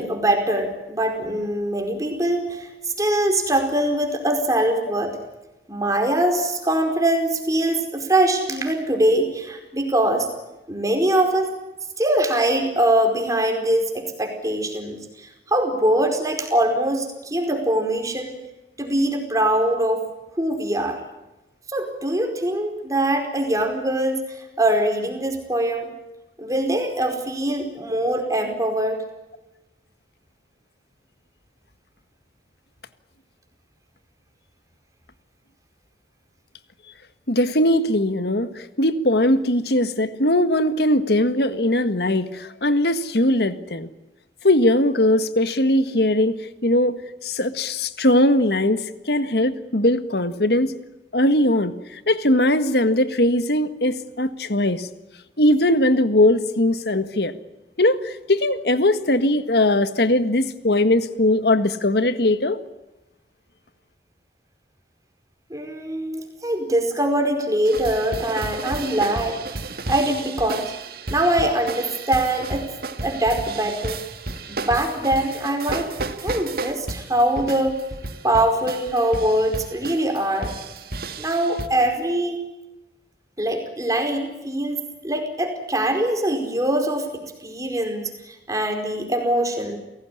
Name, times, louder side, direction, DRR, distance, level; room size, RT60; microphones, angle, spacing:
voice 1, 0.0-2.7 3.0-5.2 5.7-10.3 10.7-11.5 12.0-18.4 18.8-20.0 20.4-21.0 21.7-25.9 26.4-29.0 65.5-69.4 69.9-70.7 71.1-72.7 73.0-74.0 74.5-75.9 76.2-77.8 78.2-80.5 81.2-82.4 83.4-84.8 85.0-89.8, right 1 dB, 20° right, 5 dB, 4.7 m, -23 dB
voice 2, 37.3-43.9 44.4-50.7 51.1-54.9 55.4-57.3 57.8-62.6, left 1 dB, 65° left, 11 dB, 1.7 m, -20 dB
sound 1, 67.6-81.7, right 3 dB, 55° right, 2.0 m, -33 dB
28.5 x 18.0 x 9.9 m, 0.99 s
head